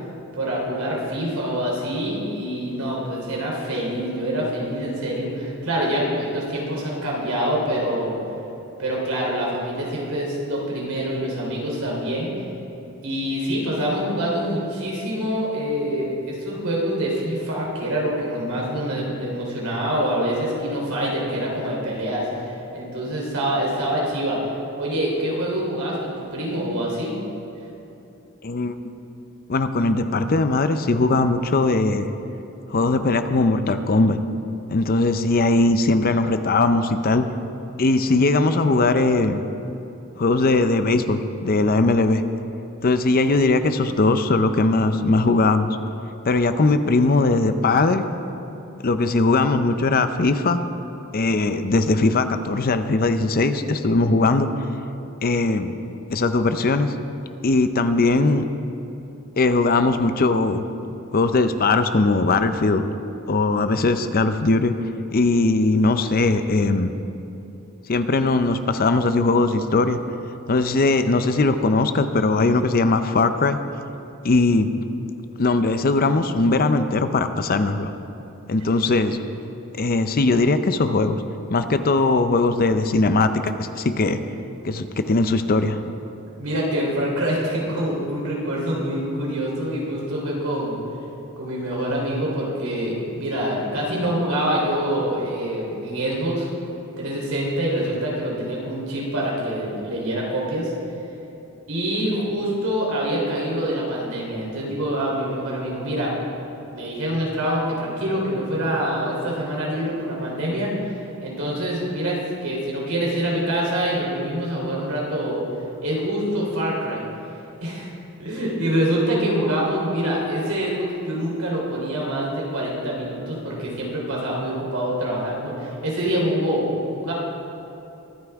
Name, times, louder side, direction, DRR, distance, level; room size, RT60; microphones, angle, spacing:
voice 1, 0.3-8.1 8.8-12.3 13.0-24.4 24.8-27.1 86.4-90.8 91.4-96.5 97.0-100.7 101.7-106.2 106.7-115.4 115.8-117.0 117.6-117.9 118.2-127.1, equal, 75° right, -3 dB, 3.4 m, -25 dB
voice 2, 28.4-28.7 29.5-32.1 32.7-34.2 34.7-37.2 37.8-39.4 40.2-42.2 42.8-45.8 46.2-48.0 48.8-50.6 51.1-54.6 55.2-55.7 56.1-56.9 57.4-58.4 59.4-60.6 61.1-62.8 63.3-64.7 65.1-66.9 67.9-70.0 70.5-73.6 74.2-74.7 75.4-77.9 78.5-79.2 79.7-81.2 81.5-84.2 84.6-85.8, left 3 dB, 40° left, 9 dB, 0.5 m, -20 dB
23.0 x 9.5 x 3.5 m, 3.0 s
head